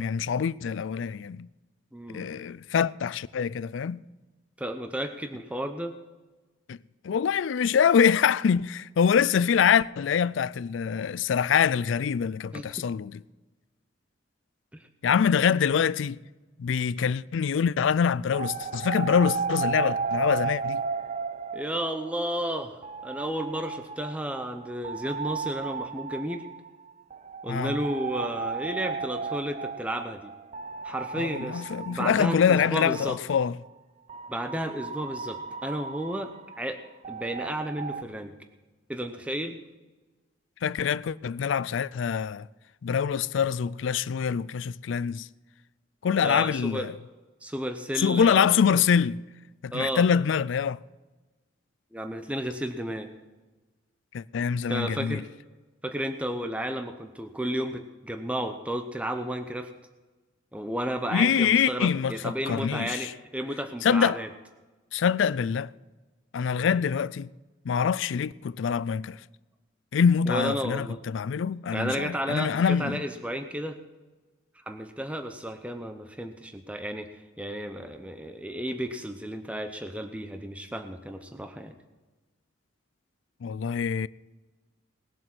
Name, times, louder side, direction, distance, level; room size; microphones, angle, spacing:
voice 1, 0.0-1.5 2.1-4.0 6.7-6.8 7.0-13.2 15.0-16.2 16.6-20.8 27.5-27.7 31.1-33.6 40.6-42.5 42.8-45.3 46.0-46.9 48.0-49.2 49.6-50.8 54.1-55.2 61.1-63.1 63.8-64.2 64.9-65.7 66.3-67.3 67.7-69.2 69.9-73.0 83.4-84.1, left 7 dB, 80° left, 0.4 m, -25 dB
voice 2, 1.9-2.3 4.6-5.9 12.5-12.9 14.7-14.9 21.5-26.4 27.4-30.3 30.8-33.2 34.3-36.8 37.1-38.3 38.9-39.6 46.2-46.9 47.4-48.6 49.7-50.1 51.9-53.1 54.7-55.3 55.8-59.7 60.5-64.3 66.6-66.8 70.3-71.0 71.7-73.8 74.7-81.8, right 1 dB, 5° right, 0.7 m, -33 dB
sound 1, 18.3-22.4 22.8-33.4 34.1-38.0, right 5 dB, 35° right, 0.4 m, -34 dB
19.5 x 7.8 x 6.0 m
head